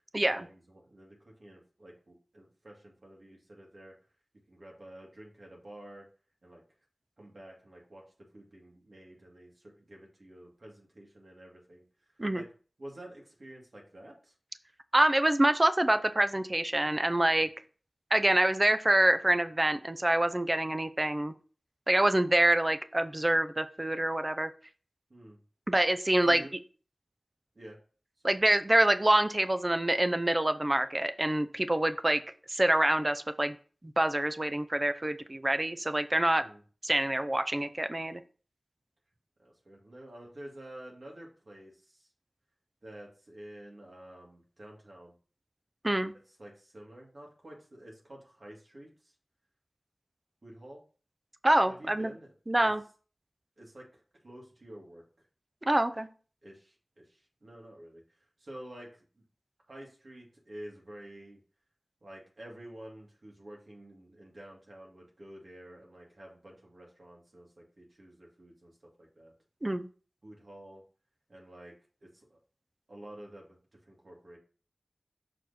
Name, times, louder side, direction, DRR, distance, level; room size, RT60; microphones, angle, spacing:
voice 1, 0.3-3.9 4.5-6.1 6.4-6.6 7.2-8.0 8.3-11.8 12.3-12.5 12.8-14.3 25.1-25.4 26.2-26.5 27.5-27.8 28.2-28.4 36.4-36.6 39.4-42.1 42.8-45.1 46.3-49.1 50.4-50.8 51.7-52.3 52.6-52.7 53.6-55.0 56.4-58.0 58.4-59.2 59.7-61.4 62.0-69.3 70.2-70.8 71.3-71.7 72.0-72.4 72.9-73.6 73.8-74.4, right 1 dB, 65° right, -2 dB, 2.2 m, -50 dB
voice 2, 14.9-17.5 18.1-21.3 21.9-24.5 25.7-26.4 28.2-32.2 32.5-33.6 34.0-36.4 36.8-38.2 45.8-46.1 51.4-52.1 52.5-52.8 55.6-56.1 69.6-69.9, right 1 dB, 30° right, 10 dB, 0.6 m, -26 dB
6.3 x 4.5 x 4.2 m, 0.39 s
wide cardioid pair, 55°, 0 cm